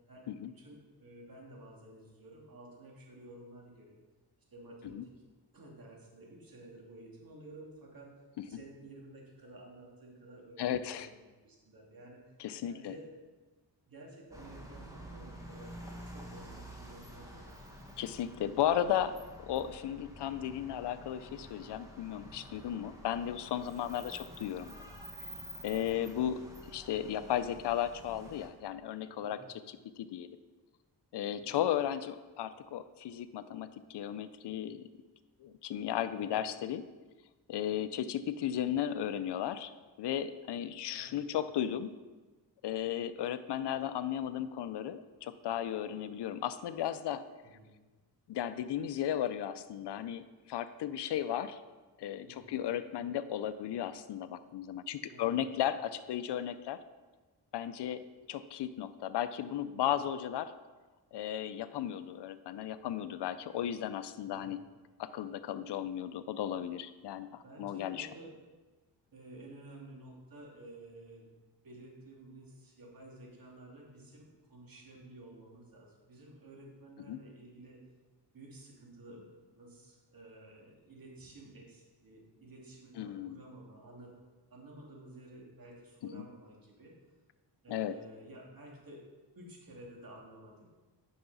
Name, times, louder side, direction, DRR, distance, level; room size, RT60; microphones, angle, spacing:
voice 1, 0.1-4.0 4.5-5.1 5.5-12.2 12.6-13.1 13.9-15.8 16.1-17.8 22.4-22.7 29.2-29.6 31.2-31.6 36.2-36.5 40.9-41.2 47.4-47.7 52.2-52.7 55.1-55.8 59.7-59.8 64.3-64.7 67.4-68.4 69.1-71.3 71.6-77.8 78.3-84.2 84.5-86.9 87.6-89.1 89.3-90.7, right 1 dB, 55° right, -2 dB, 2.4 m, -53 dB
voice 2, 10.6-11.1 12.4-12.9 18.0-19.1 19.4-24.9 25.6-26.4 26.7-29.4 30.0-30.3 31.1-34.8 35.4-36.8 37.5-39.7 40.0-41.9 42.6-47.2 48.3-51.6 52.0-56.8 57.5-58.0 58.3-60.5 61.1-64.6 65.0-68.1 77.1-77.2 83.0-83.4 86.1-86.2 87.7-87.9, left 10 dB, 70° left, 12 dB, 0.6 m, -35 dB
sound 1, 14.3-28.5, equal, 10° right, 1.5 m, -49 dB
9.3 x 5.9 x 4.0 m, 1.2 s
cardioid pair, 70°, 42 cm